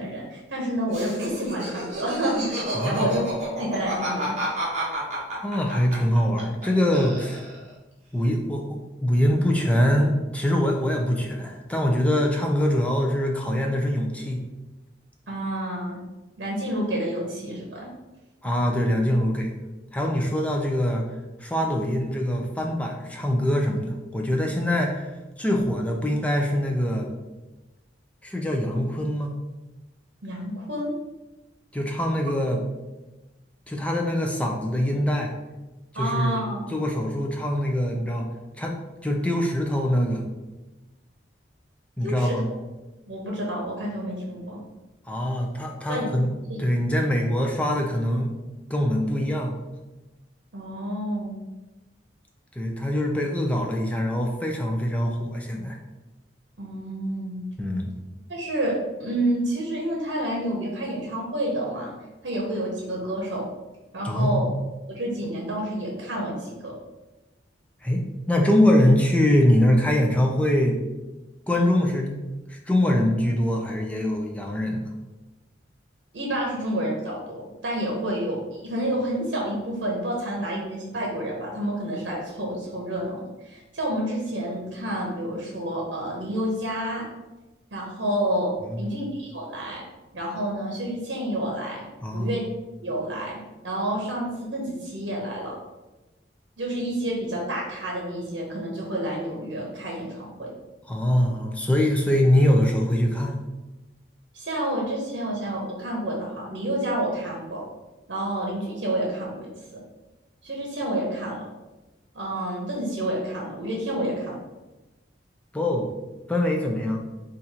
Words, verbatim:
人，但是呢，我又不喜欢唱歌，然后就自己在家听歌。那还挺好玩儿。这个五音我五音不全，其实我我也不全，但我觉得唱歌主要是考验的是勇气啊，梁静茹给的勇气是吧？啊。对，梁静茹给的。还有你说到这个刷抖音这个翻版唱歌什么的，我觉得现在最火的不应该是那个是叫杨坤吗？杨坤，就唱那个，就他的那个嗓子的音带，就是哦，做过手术唱那个，你知道，他就丢石头那个，你知道吗？就是我不知道，我感觉我没听过。啊，他他可啊，能对你在美国刷的可能跟我们不一样，哦，对，他就是被恶搞了一下，然后非常非常火现在。嗯。嗯，但是，嗯，其实因为他来纽约开演唱会的嘛，他也会有几个歌手，然后哦，我这几年倒是也看了几个。哎，那中国人去你那儿开演唱会，观众是是中国人居多，还是也有洋人呢？一般是中国人比较多，但也会有可能有很小一部分你不知道藏在哪里的那些外国人吧，他们可能是来凑凑热闹的。像我们之前看，比如说呃林宥嘉，然后林俊杰有来，然后呢薛之谦也有来，五月天啊，有来，然后上次邓紫棋也来了，就是一些比较大咖的那些，可能就会来纽约开演唱会。哦，所以所以你有的时候会去看。像我之前我想我看过的哈，林宥嘉我看过，然后林俊杰我也看过一次，薛之谦我也看了，嗯，邓紫棋我也看了，五月天我也看了。哦，氛围怎么样？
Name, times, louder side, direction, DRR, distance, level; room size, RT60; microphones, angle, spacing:
voice 1, 0.0-3.2 3.6-4.3 15.3-16.0 16.4-17.9 30.2-30.9 35.9-36.6 42.0-42.4 43.1-44.6 45.9-46.1 50.5-51.4 56.6-57.4 58.3-61.9 62.2-63.4 63.9-64.5 64.9-66.7 76.1-87.1 87.7-88.5 88.8-89.8 90.1-91.8 92.1-92.4 92.8-93.4 93.6-95.5 96.6-100.5 104.3-107.6 108.1-109.5 110.4-111.4 112.1-114.4, right 1 dB, 70° right, -2 dB, 0.9 m, -29 dB
Laughter, 0.9-6.7 6.9-7.7, right 1 dB, 40° right, 1.1 m, -31 dB
voice 2, 2.7-3.1 5.4-7.5 8.1-14.4 18.4-19.5 19.9-21.1 21.4-25.1 25.4-27.1 28.2-29.4 31.7-32.6 33.7-35.3 35.9-36.4 36.7-38.3 38.6-38.8 39.0-40.2 42.0-42.4 45.1-46.3 46.6-48.3 48.7-49.6 52.6-55.8 57.6-57.9 64.0-64.4 67.8-70.8 71.5-72.2 72.5-74.8 88.7-88.9 92.0-92.4 100.9-103.4 115.5-115.9 116.3-117.0, left 1 dB, 5° left, 0 dB, 0.5 m, -23 dB
4.2 x 2.6 x 4.2 m, 1.1 s
head